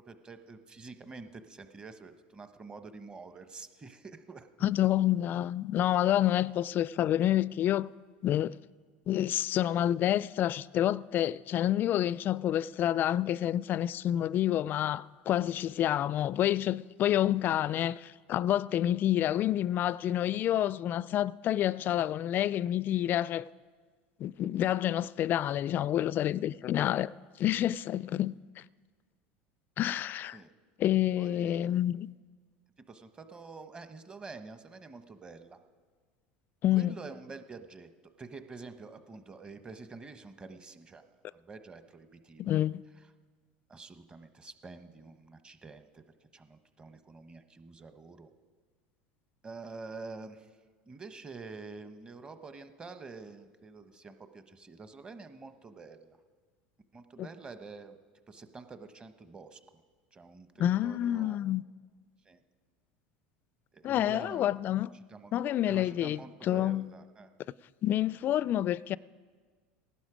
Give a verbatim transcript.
cioè, fisicamente ti senti diverso, è tutto un altro modo di muoversi. Madonna, no, allora non è il posto che fa per me perché io mh, sono maldestra, certe volte, cioè non dico che inciampo per strada anche senza nessun motivo, ma quasi ci siamo. Poi, c'è- poi ho un cane, a volte mi tira, quindi immagino io su una strada tutta ghiacciata con lei che mi tira, cioè viaggio in ospedale, diciamo, quello sarebbe il finale necessario. Sì. E... Poi, tipo, sono stato eh, in Slovenia, la Slovenia è molto bella. Quello è mm, un bel viaggetto, perché per esempio, appunto, eh, i prezzi scandinavi sono carissimi, cioè la Norvegia è proibitiva, mm, quindi assolutamente spendi un accidente perché hanno tutta un'economia chiusa loro. Eh, invece l'Europa orientale credo che sia un po' più accessibile. La Slovenia è molto bella, molto bella ed è tipo il settanta per cento bosco, cioè un territorio... ah, Sì. eh, allora Ljubljana guarda, è una ma città, mo mo che è me una l'hai città molto detto, bella. eh. mi informo perché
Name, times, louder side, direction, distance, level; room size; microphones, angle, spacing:
voice 1, 0.1-4.5 30.3-30.5 31.2-31.7 32.9-35.6 36.7-37.9 38.2-41.0 41.3-42.4 43.7-46.0 46.3-48.3 49.4-50.5 50.9-56.2 56.9-58.0 58.3-59.6 60.1-61.4 62.2-62.4 63.7-64.6 64.9-65.3 65.7-67.3, right 4 dB, 20° right, 1.0 m, -47 dB
voice 2, 4.6-7.9 8.2-8.5 9.1-23.5 24.2-27.1 27.4-28.3 29.8-30.4 30.8-32.1 36.6-37.0 42.4-42.8 60.6-61.6 63.8-64.9 65.3-66.9 67.8-69.0, left 12 dB, 45° left, 0.3 m, -28 dB
17.5 x 11.5 x 5.0 m
supercardioid pair, 105°, 5 cm